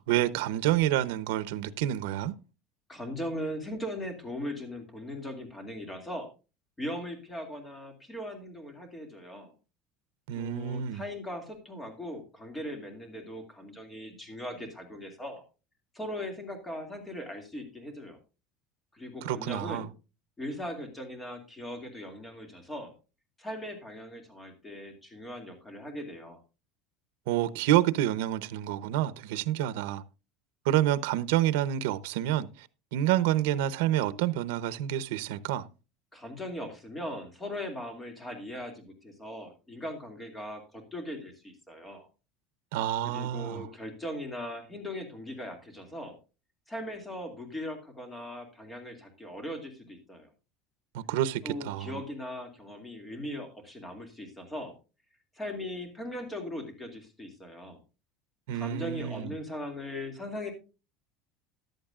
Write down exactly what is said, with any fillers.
왜 감정이라는 걸 좀 느끼는 거야? 감정은 생존에 도움을 주는 본능적인 반응이라서 위험을 피하거나 필요한 행동을 하게 해줘요. 또 음, 타인과 소통하고 관계를 맺는데도 감정이 중요하게 작용해서 서로의 생각과 상태를 알 수 있게 해줘요. 그리고 감정은 그렇구나. 의사결정이나 기억에도 영향을 줘서 삶의 방향을 정할 때 중요한 역할을 하게 돼요. 어, 기억에도 영향을 주는 거구나. 되게 신기하다. 그러면 감정이라는 게 없으면 인간관계나 삶에 어떤 변화가 생길 수 있을까? 감정이 없으면 서로의 마음을 잘 이해하지 못해서 인간관계가 겉돌게 될 수 있어요. 그리고 아, 결정이나 행동의 동기가 약해져서 삶에서 무기력하거나 방향을 잡기 어려워질 수도 있어요. 어, 그럴 수 또 있겠다. 기억이나 경험이 의미 없이 남을 수 있어서 삶이 평면적으로 느껴질 수도 있어요. 감정이 음, 없는 상황을 상상해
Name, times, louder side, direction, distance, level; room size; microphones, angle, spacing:
voice 1, 0.0-2.3 10.3-11.0 19.2-19.9 27.3-30.0 30.6-35.6 42.7-43.7 50.9-52.0 58.5-59.3, right 13 dB, 85° right, 0.7 m, -28 dB
voice 2, 2.9-6.3 6.8-9.5 10.4-15.4 15.9-18.2 18.9-19.9 20.4-22.9 23.4-26.4 36.1-42.1 43.0-46.2 46.7-50.3 51.4-54.7 55.3-57.8 58.5-60.5, left 1 dB, 10° left, 2.3 m, -39 dB
14.5 x 10.5 x 2.4 m
cardioid pair, 170°, 0 cm